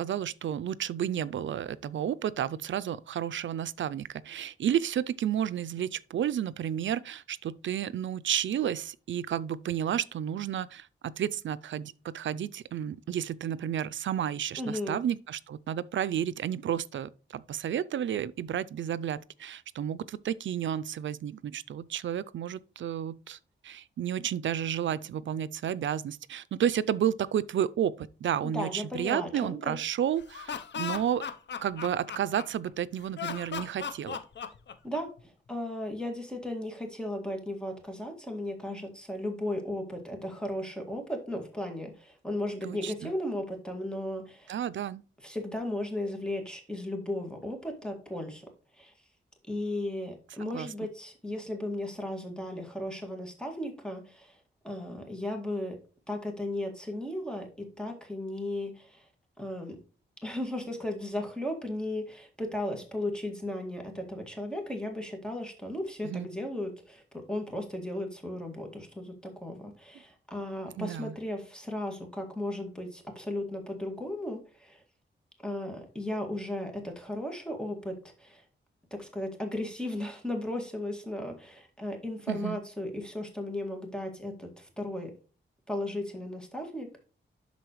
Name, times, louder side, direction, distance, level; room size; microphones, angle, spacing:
voice 1, 0.0-23.4 23.6-31.2 31.6-34.2 42.6-43.1 44.5-45.0 50.4-50.7 66.0-66.3 70.8-71.2 82.3-82.6, right 9 dB, 75° right, 0.4 m, -31 dB
voice 2, 14.6-15.0 28.4-29.8 34.8-44.6 45.2-48.5 48.7-48.9 49.5-54.4 54.6-55.8 56.1-59.1 59.4-59.8 60.2-74.8 75.4-78.4 78.9-85.1 85.7-87.0, left 1 dB, 5° left, 2.0 m, -35 dB
Laughter, 30.2-32.7 33.2-35.2, left 7 dB, 65° left, 0.8 m, -37 dB
12.0 x 4.1 x 3.1 m
wide cardioid pair, 105°, 19 cm